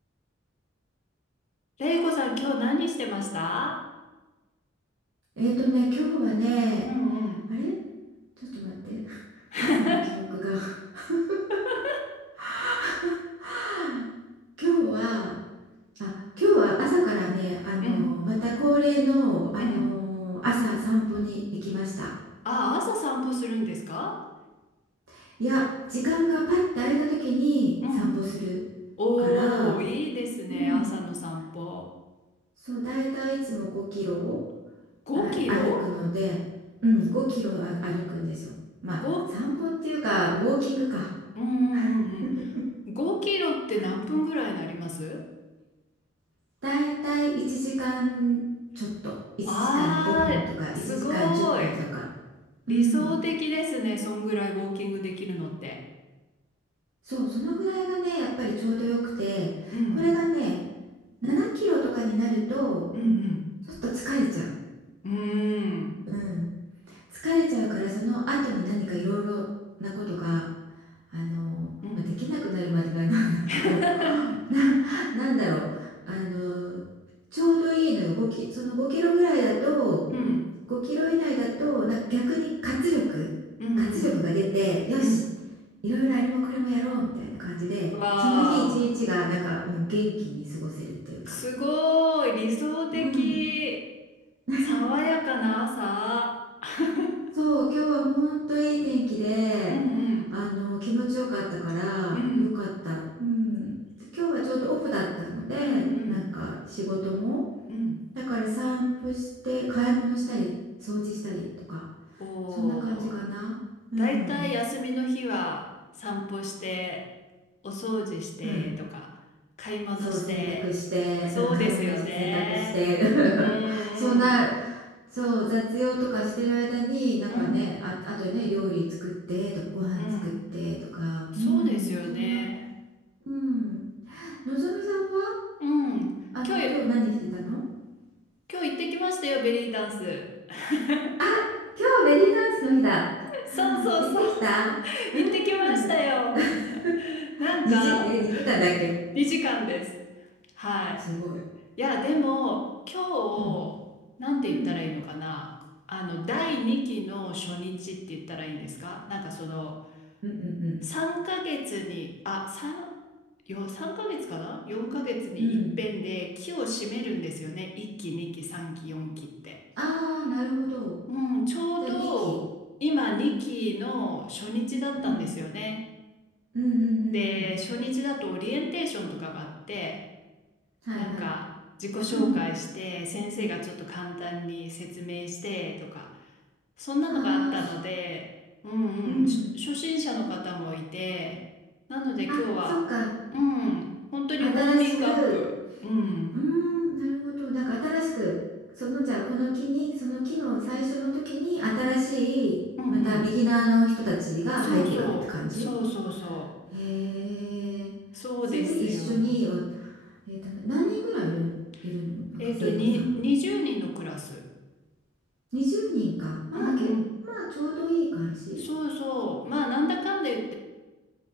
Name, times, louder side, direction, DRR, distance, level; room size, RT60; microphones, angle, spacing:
voice 1, 1.8-3.8 6.8-7.5 9.5-10.1 11.5-12.0 17.8-18.1 19.6-19.9 22.4-24.2 27.8-28.1 29.0-31.9 35.1-35.9 39.0-39.4 41.4-42.3 42.9-45.2 49.5-50.5 50.7-51.8 52.7-55.8 59.7-60.1 62.9-63.4 65.0-66.0 71.8-72.1 73.5-74.4 80.1-80.5 83.6-84.3 85.0-85.2 88.0-88.8 91.3-93.8 94.6-96.4 96.6-97.2 99.7-100.3 102.1-102.6 105.6-106.3 107.7-108.0 112.2-113.2 114.0-115.6 116.0-117.1 117.6-119.1 119.6-120.7 121.4-122.8 123.3-124.3 127.3-127.6 129.9-130.4 131.3-132.7 135.6-136.2 136.4-136.8 138.5-141.2 143.3-144.4 144.8-146.4 146.7-148.5 149.1-149.9 150.6-151.0 151.8-153.8 154.2-155.5 155.9-159.8 160.8-162.9 163.5-169.6 171.1-172.4 172.8-175.8 177.1-180.0 180.9-181.5 181.8-186.1 186.8-188.3 188.6-191.4 191.9-192.8 193.3-195.5 195.8-196.4 202.8-203.2 204.6-206.6 208.1-209.3 211.8-211.9 212.4-214.4 216.5-217.1 218.6-220.5, left 1 dB, 40° left, 2 dB, 0.4 m, -29 dB
voice 2, 5.4-6.9 7.5-7.7 8.5-9.2 9.6-11.6 12.4-14.1 14.6-15.3 16.0-16.1 16.4-22.1 25.1-28.6 29.2-29.7 30.5-30.9 32.6-34.4 35.2-36.4 36.8-38.5 38.8-39.0 39.3-41.1 41.7-41.8 42.5-42.6 43.8-43.9 46.6-48.4 48.8-52.0 52.7-53.1 57.1-60.6 61.2-62.8 63.8-64.5 66.1-66.5 67.2-69.4 69.8-70.5 71.1-71.7 72.2-76.8 77.3-80.0 80.7-83.3 83.8-85.1 85.8-87.9 88.2-91.3 92.9-93.4 94.5-94.8 97.4-99.7 100.3-102.2 102.6-103.7 104.1-105.8 106.1-107.4 108.3-110.5 110.8-111.8 112.6-113.6 113.9-114.4 118.4-118.7 120.0-124.8 125.1-130.0 130.5-132.4 133.3-133.8 134.1-135.3 136.3-137.6 141.2-141.4 141.8-143.0 143.5-143.9 144.4-144.7 145.1-145.9 146.3-146.6 146.8-146.9 147.4-148.9 151.1-151.4 153.4-153.6 154.4-154.7 160.2-160.8 165.4-165.7 169.8-170.9 171.8-172.3 175.0-175.3 176.5-177.5 180.8-181.2 182.1-182.4 187.1-187.6 189.1-189.6 192.3-192.4 192.7-193.1 194.4-195.4 196.3-198.3 198.8-202.6 203.0-204.8 205.3-205.7 206.7-207.9 208.5-209.6 210.3-211.5 211.8-213.1 215.5-216.9 217.2-218.6, equal, 80° right, -6 dB, 0.6 m, -27 dB
4.4 x 3.0 x 2.4 m, 1.1 s
head